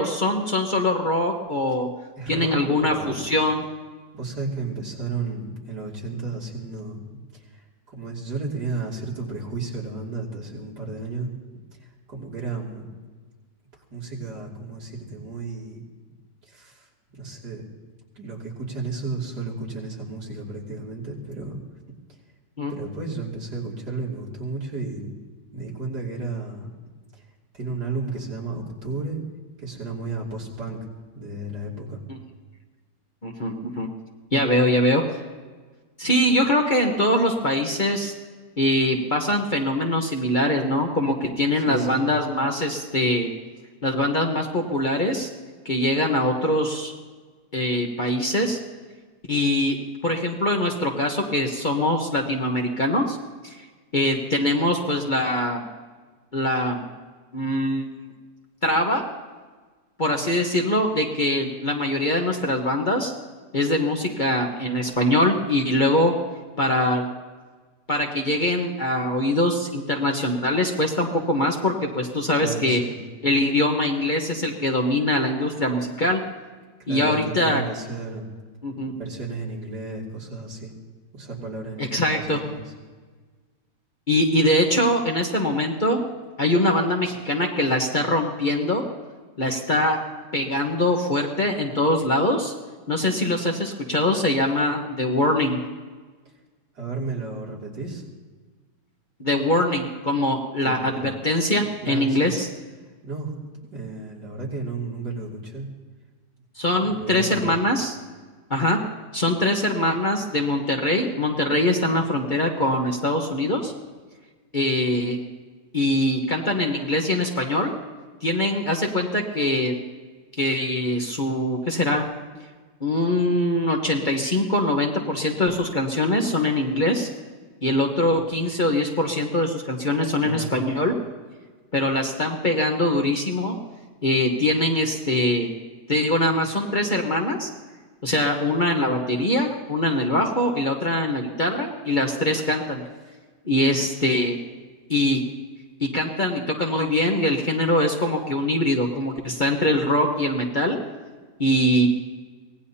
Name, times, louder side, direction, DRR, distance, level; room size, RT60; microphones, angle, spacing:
voice 1, 0.0-1.9 2.3-3.6 22.6-22.7 33.2-33.9 34.3-35.0 36.0-38.1 38.6-43.3 43.8-45.3 45.6-46.9 47.5-48.6 49.3-49.8 50.0-53.2 53.6-53.7 53.9-55.6 56.3-56.9 57.3-57.8 58.6-59.0 60.0-63.1 63.5-66.1 66.6-67.1 67.9-72.8 73.2-76.2 76.9-77.6 78.6-78.9 81.8-82.4 84.1-86.0 86.4-88.8 89.4-90.0 90.3-92.5 92.9-95.6 99.2-102.5 106.6-107.9 108.5-108.8 109.1-113.7 114.5-115.2 115.7-117.7 118.2-119.7 120.4-122.0 122.8-127.1 127.6-130.9 131.7-133.5 134.0-135.5 135.9-137.5 138.0-142.8 143.4-144.4 144.9-145.2 145.8-150.8 151.4-151.9, left 1 dB, 30° left, 1 dB, 1.2 m, -23 dB
voice 2, 2.2-3.3 4.1-7.0 7.3-11.3 12.1-12.9 13.9-15.8 16.4-17.6 18.1-21.6 22.7-25.1 25.5-26.7 27.1-27.2 27.5-29.2 29.6-30.8 31.1-32.0 41.6-42.0 72.4-73.0 76.9-78.3 78.9-80.7 81.1-82.6 96.7-98.0 100.6-101.1 101.8-102.3 103.0-103.3 103.7-105.7 106.8-107.5 130.2-130.5, right 3 dB, 75° right, -3 dB, 3.3 m, -33 dB
24.0 x 18.0 x 2.8 m, 1.4 s
omnidirectional pair, 1.8 m